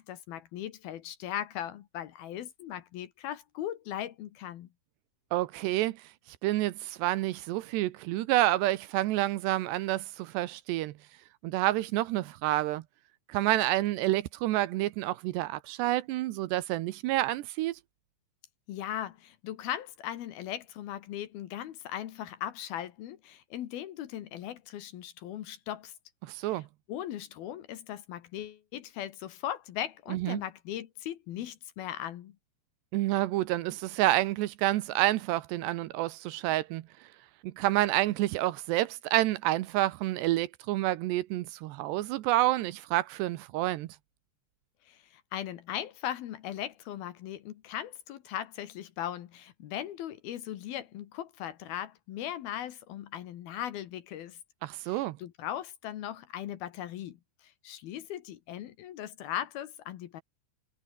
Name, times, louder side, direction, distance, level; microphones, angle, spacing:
voice 1, 0.0-4.7 18.7-25.9 26.4-26.6 26.9-32.4 44.9-54.4 54.8-60.2, left 11 dB, 65° left, 2.9 m, -38 dB
voice 2, 5.3-6.0 6.4-10.9 11.4-12.8 13.3-17.8 26.2-26.7 30.1-30.4 32.9-36.8 37.6-43.9 54.6-55.2, right 16 dB, 80° right, 2.9 m, -28 dB
omnidirectional pair, 5.2 m